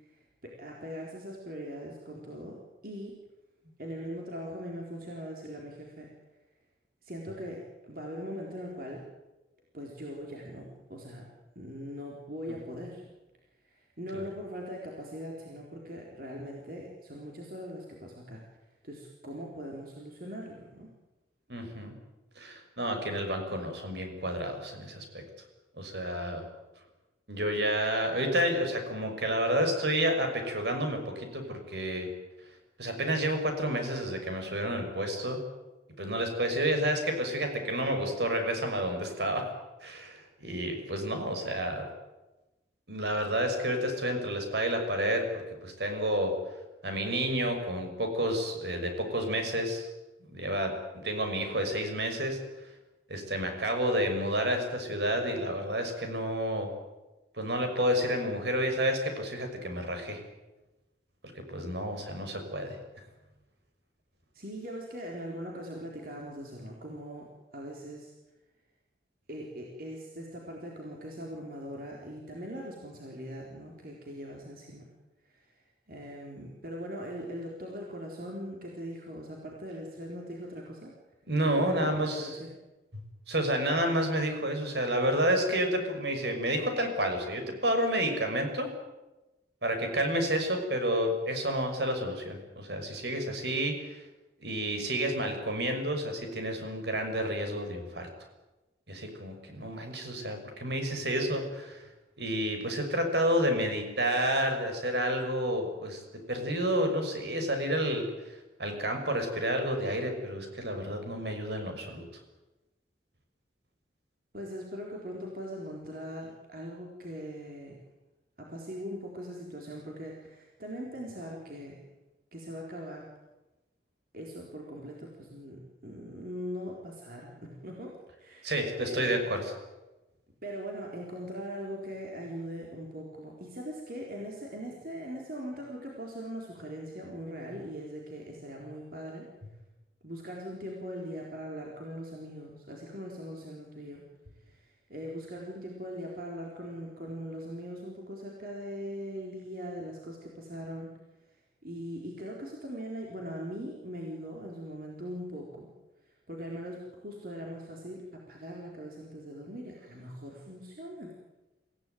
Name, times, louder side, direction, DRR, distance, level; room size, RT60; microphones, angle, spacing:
voice 1, 0.1-3.2 3.8-6.1 7.0-9.1 9.7-11.3 11.6-13.1 13.6-18.4 18.8-20.9 64.3-68.1 69.3-74.9 75.3-75.5 75.9-80.9 81.4-82.5 114.3-117.8 118.4-121.8 122.3-123.1 124.1-129.2 130.4-139.3 140.0-144.1 144.4-150.9 151.6-155.7 156.1-161.1, equal, 55° right, -1 dB, 3.9 m, -41 dB
voice 2, 21.5-21.9 22.4-25.2 25.8-26.5 27.3-32.1 32.8-35.4 36.0-39.5 39.8-41.9 42.9-46.4 46.8-49.9 50.3-52.4 53.1-56.7 57.4-60.2 61.5-62.8 81.3-82.4 83.3-88.7 89.6-94.0 94.4-98.1 98.9-101.9 102.2-106.0 106.3-112.0 128.4-129.6, equal, 70° right, 5 dB, 5.9 m, -30 dB
26.5 x 16.5 x 9.3 m, 1.1 s
head